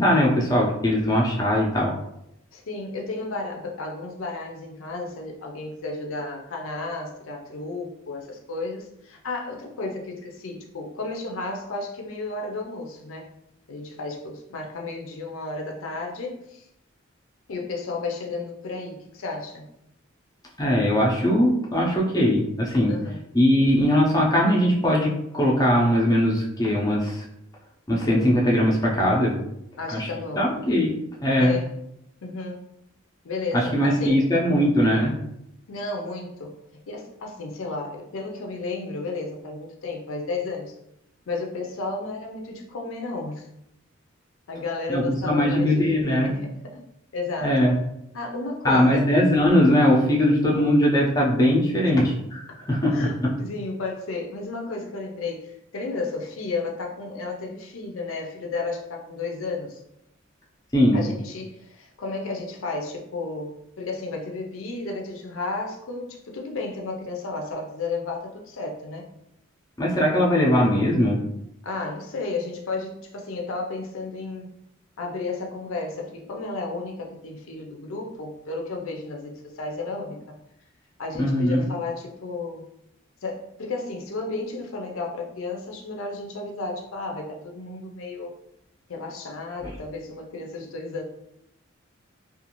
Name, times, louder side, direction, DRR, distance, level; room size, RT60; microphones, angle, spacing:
voice 1, 0.0-1.9 20.6-22.9 23.3-27.3 27.9-29.3 29.9-30.1 30.4-31.0 31.2-31.6 33.5-35.1 44.9-46.3 47.4-47.7 48.6-53.3 60.7-61.0 69.8-71.2 81.2-81.6, equal, 20° left, -3 dB, 0.5 m, -20 dB
voice 2, 2.5-13.3 13.7-16.7 17.5-19.7 22.9-23.2 29.8-30.5 31.4-31.7 32.2-32.6 33.2-34.2 35.7-36.6 36.9-40.7 41.3-43.5 44.5-46.8 47.1-47.6 48.1-49.1 51.8-52.0 52.9-59.8 60.9-69.1 71.6-74.5 75.0-80.4 81.0-82.7 83.2-88.3 88.9-91.0, left 3 dB, 85° left, 1 dB, 0.5 m, -33 dB
2.5 x 2.3 x 2.9 m, 0.79 s
head